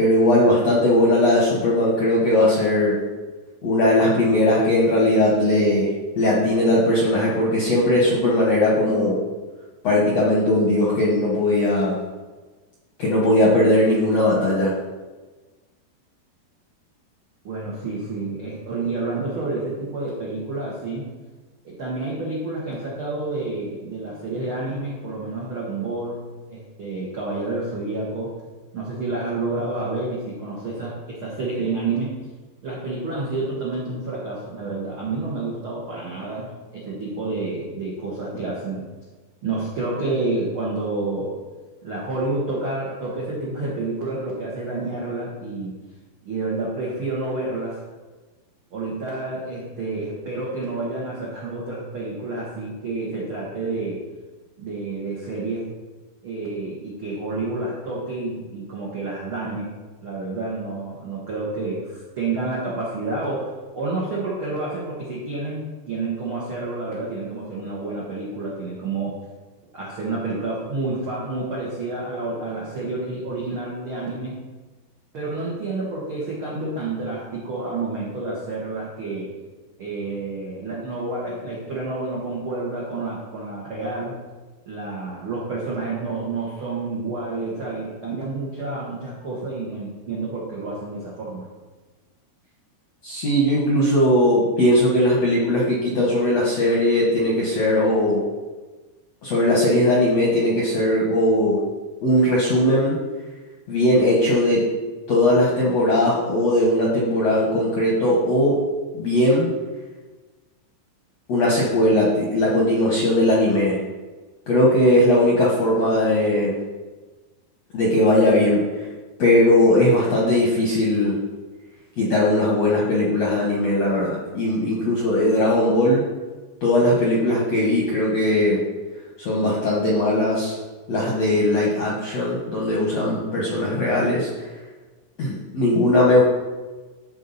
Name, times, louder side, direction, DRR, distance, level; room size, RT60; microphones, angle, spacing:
voice 1, 0.0-3.0 3.6-5.9 6.2-9.2 9.8-12.0 13.0-14.7 93.0-98.2 99.2-101.6 102.0-103.0 103.7-104.6 105.1-108.6 108.9-109.5 111.3-113.8 114.5-116.5 117.7-118.6 119.2-121.2 122.0-126.0 126.6-128.6 129.2-130.6 130.9-134.3 135.2-136.2, left 1 dB, 65° left, -5 dB, 1.7 m, -19 dB
voice 2, 17.4-21.1 21.6-26.2 26.5-28.3 28.7-32.1 32.6-38.9 39.4-41.4 41.8-45.7 46.2-47.8 48.7-54.0 54.6-55.7 56.2-59.7 60.0-69.2 69.7-74.4 75.1-79.3 79.8-84.1 84.7-91.5, right 3 dB, 70° right, -6 dB, 1.2 m, -29 dB
12.5 x 4.8 x 4.1 m, 1.3 s
omnidirectional pair, 4.9 m